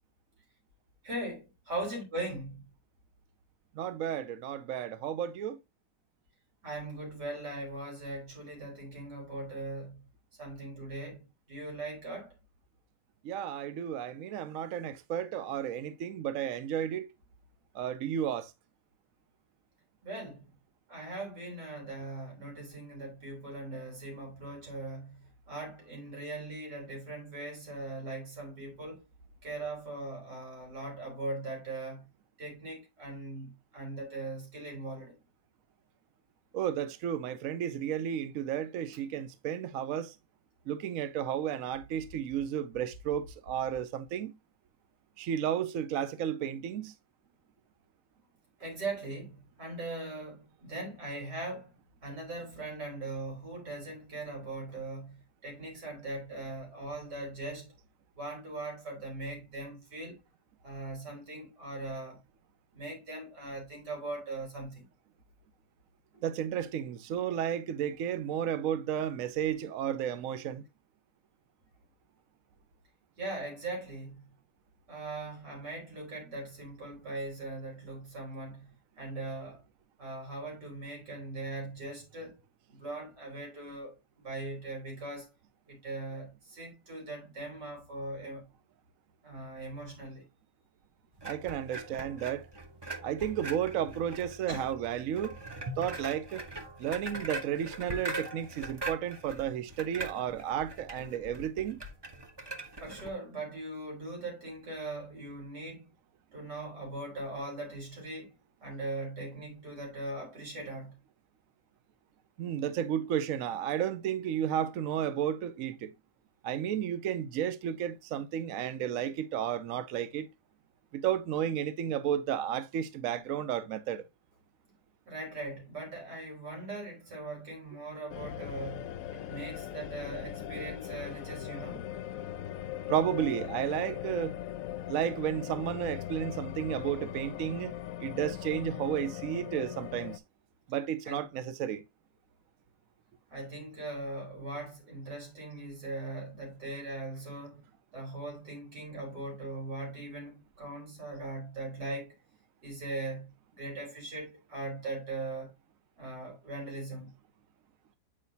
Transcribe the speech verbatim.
Hey, how's it going? Not bad, not bad. How about you? I'm good. Well, I was actually the thinking about uh, something today. Do you like art? Yeah, I do. I mean, I'm not an expert or anything, but I enjoyed it. Uh, do you ask? Well, I have been uh, the noticing that people and uh, same approach uh, art in really the different ways. Uh, like some people care of uh, a lot about that uh, technique and and that uh, skill involved. Oh, that's true. My friend is really into that. She can spend hours looking at how an artist uses brushstrokes or something. She loves classical paintings. Exactly. And uh, then I have another friend and uh, who doesn't care about uh, techniques and that uh, all the just want to art for the make them feel uh, something or uh, make them uh, think about uh, something. That's interesting. So, like, they care more about the message or the emotion. Yeah, exactly. Uh, I might look at that simple pies uh, that look someone and uh, uh, how to make and they are just blown away to by it uh, because it uh, sit to that them of uh, em- uh, emotionally. I can understand that. I think both approaches have value. Thought like learning the traditional techniques is important for the history or art and everything. For sure, but you do the think uh, you need to know about uh, all that history and uh, technique to that uh, appreciate art. Hmm, that's a good question. I I don't think you have to know about it. I mean, you can just look at something and like it or not like it without knowing anything about the artist background or method. Right, right. But I wonder it's uh, working more about uh, it makes that uh, experience uh, riches, you know. Probably, I like uh, like when someone explains something about a painting, it does change how I see it uh, sometimes, but it's I, not necessary. I think uh, what's interesting is uh, that there also the whole thinking about uh, what even counts or art that like is a great efficient art that uh, uh, vandalism.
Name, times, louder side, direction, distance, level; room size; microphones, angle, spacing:
voice 1, 1.0-2.7 6.6-10.0 10.4-12.3 20.0-20.5 20.9-29.0 29.4-32.1 32.4-35.2 48.6-51.7 52.0-57.7 58.2-60.2 60.6-62.2 62.7-64.9 73.2-74.3 74.9-79.6 80.0-82.4 82.7-85.3 85.7-88.5 89.2-90.3 94.5-94.7 102.8-105.8 106.3-108.3 108.6-111.0 125.1-131.9 141.1-141.2 143.3-147.6 147.9-152.1 152.6-155.5 156.0-157.1, right 2 dB, 80° right, 4.1 m, -40 dB
voice 2, 3.8-5.6 13.2-17.1 17.7-18.5 36.5-40.1 40.7-44.3 45.2-46.9 66.2-70.6 91.2-92.5 93.0-95.4 95.8-96.5 96.8-101.8 112.4-115.9 116.4-120.3 120.9-124.0 132.9-134.4 134.9-137.7 138.0-140.2 140.7-141.8, right 10 dB, 65° right, 0.9 m, -32 dB
sound 1, 91.2-103.1, right 2 dB, 20° right, 0.7 m, -41 dB
sound 2, 128.1-140.2, left 12 dB, 65° left, 0.9 m, -40 dB
8.8 x 5.1 x 2.7 m
omnidirectional pair, 1.8 m